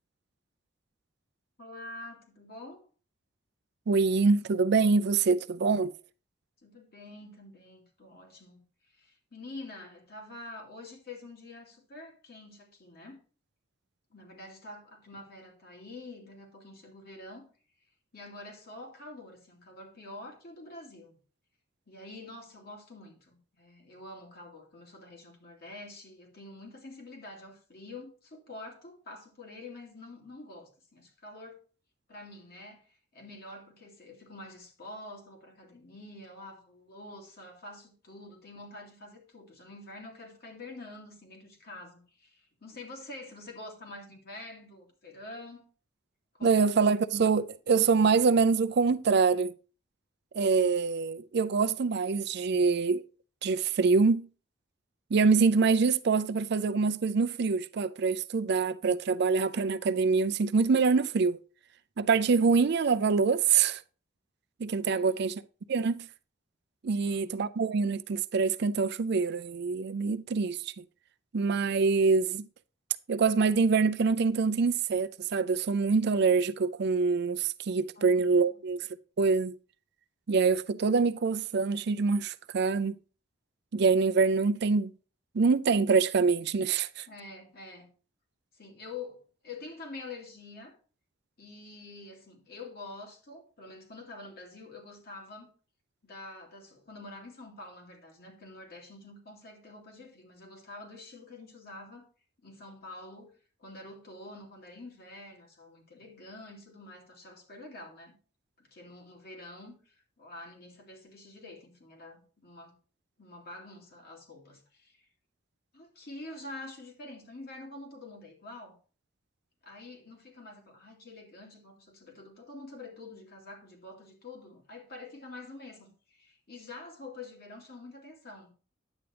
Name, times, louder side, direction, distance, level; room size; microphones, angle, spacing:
voice 1, 1.6-2.9 6.6-8.6 8.9-13.2 14.1-17.5 18.1-21.1 21.9-31.6 32.1-45.6 46.3-46.7 64.9-65.3 67.0-67.3 78.0-78.6 87.1-87.9 88.5-90.8 91.4-95.5 96.0-102.1 102.4-103.3 103.6-108.1 108.6-112.8 113.2-115.1 115.7-118.8 119.6-128.5, left 2 dB, 55° left, 2.7 m, -47 dB
voice 2, 3.9-5.9 46.4-49.5 50.3-53.0 53.4-54.3 55.1-61.4 62.0-63.8 64.6-65.3 65.7-66.1 66.8-70.8 71.3-72.5 73.1-78.9 79.2-79.5 80.3-83.0 83.7-84.9 85.3-87.1, right 4 dB, 60° right, 0.5 m, -25 dB
10.0 x 8.1 x 3.4 m
head